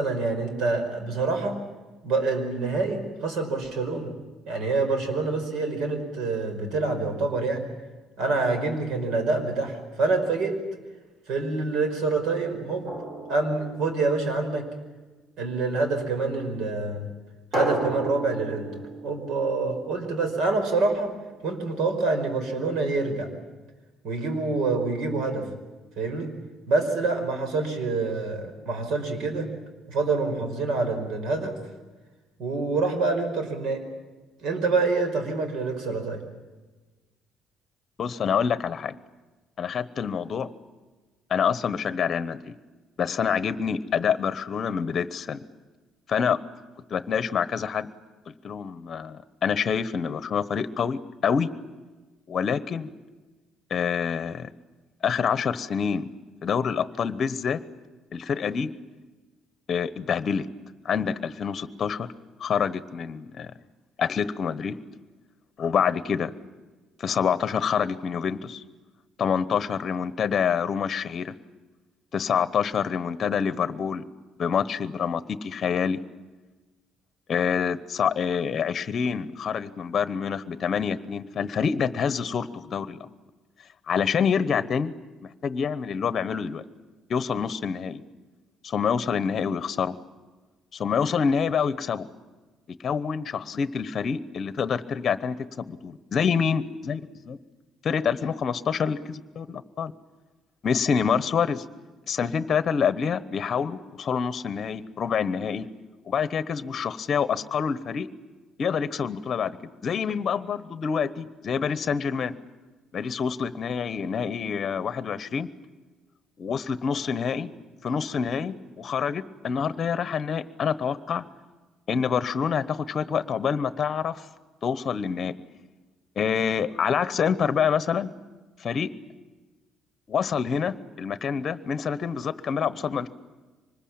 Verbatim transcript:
يعني انت بصراحه ب- النهائي خسر برشلونه، يعني هي برشلونه بس هي اللي كانت آه، بتلعب يعتبر يعني. انا عاجبني كان الاداء بتاعها، فانا اتفاجئت في الاكسترا تايم هوب، ام خد يا باشا عندك ال- الهدف كمان ال- هدف كمان رابع للانتر هوبا. قلت بس انا بصراحه كنت متوقع ان برشلونه يرجع ويجيبوا ويجيبوا هدف، فاهمني؟ بس لا، ما حصلش ما حصلش كده، وفضلوا محافظين على ال- الهدف، وراح بقى الانتر في النهائي. انت بقى ايه تقييمك للاكسترا تايم؟ بص انا اقول لك على حاجه. انا خدت الموضوع، انا اصلا بشجع ريال مدريد، بس انا عاجبني اداء برشلونه من بدايه السنه. فانا كنت بتناقش مع كذا حد، قلت لهم آه، انا شايف ان برشلونه فريق قوي قوي، ولكن آه، اخر عشر سنين في دوري الابطال بالذات الفرقه دي آه، اتبهدلت. عندك ألفين وستاشر خرجت من آه، اتلتيكو مدريد، وبعد كده في سبعتاشر خرجت من يوفنتوس، تمنتاشر ريمونتادا روما الشهيرة، تسعتاشر ريمونتادا ليفربول بماتش دراماتيكي خيالي، آه، تسع- آه، عشرين خرجت من بايرن ميونخ ب تمانية اتنين. فالفريق ده اتهز صورته في دوري الأبطال. علشان يرجع تاني محتاج يعمل اللي هو بيعمله دلوقتي، يوصل نص النهائي، ثم يوصل النهائي ويخسره، ثم يوصل النهائي بقى ويكسبه، يكون شخصية الفريق اللي تقدر ترجع تاني تكسب بطولة. زي مين؟ زي بالظبط فرقة ألفين وخمستاشر اللي كسبت دوري الأبطال، ميسي نيمار سواريز. السنتين ثلاثة اللي قبلها بيحاولوا يوصلوا نص النهائي ربع النهائي، وبعد كده كسبوا الشخصية وأثقلوا الفريق يقدر يكسب البطولة بعد كده. زي مين بقى برضه دلوقتي؟ زي باريس سان جيرمان. باريس وصلت نهائي نهائي آه، واحد وعشرين، ووصلت نص نهائي في نص نهائي وخرجت. النهارده هي رايحه النهائي. انا اتوقع ان برشلونه هتاخد شويه وقت عقبال ما تعرف توصل للنهائي. آه على عكس انتر بقى مثلا، فريق وصل هنا المكان ده من سنتين بالظبط، كان بيلعب قصاد مان-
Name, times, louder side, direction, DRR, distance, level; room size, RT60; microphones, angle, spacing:
voice 1, 0.0-1.6 2.0-4.1 4.5-7.7 8.2-10.6 11.3-12.9 13.3-14.7 15.4-17.1 17.5-18.7 19.0-21.1 21.4-23.3 24.0-25.5 26.0-26.3 26.7-29.5 29.9-31.5 32.4-33.8 34.4-36.2, right 3 dB, 70° right, 7 dB, 5.1 m, -26 dB
Drum, 12.8-14.4 17.5-20.3, right 1 dB, 30° right, 4.6 m, -33 dB
voice 2, 38.0-39.0 39.6-40.5 41.3-42.6 43.0-45.4 46.1-46.4 46.9-47.9 48.3-51.5 52.3-52.9 53.7-54.5 55.0-56.1 56.4-57.6 58.1-58.7 59.7-60.5 60.8-62.1 62.4-63.5 64.0-64.8 65.6-66.3 67.0-68.6 69.2-71.3 72.1-74.0 74.4-76.0 77.3-83.0 83.9-84.9 85.4-86.6 87.1-88.0 88.6-90.0 90.7-92.1 92.8-97.4 97.8-99.9 100.6-101.6 102.1-105.7 106.0-108.1 108.6-109.6 109.8-112.3 112.9-115.5 116.4-117.5 117.8-121.2 121.9-124.2 124.6-125.3 126.2-128.1 128.6-128.9 130.1-133.1, left 6 dB, 35° left, 14 dB, 1.0 m, -27 dB
25.0 x 20.5 x 8.8 m, 1.2 s
cardioid pair, 165°, 0 cm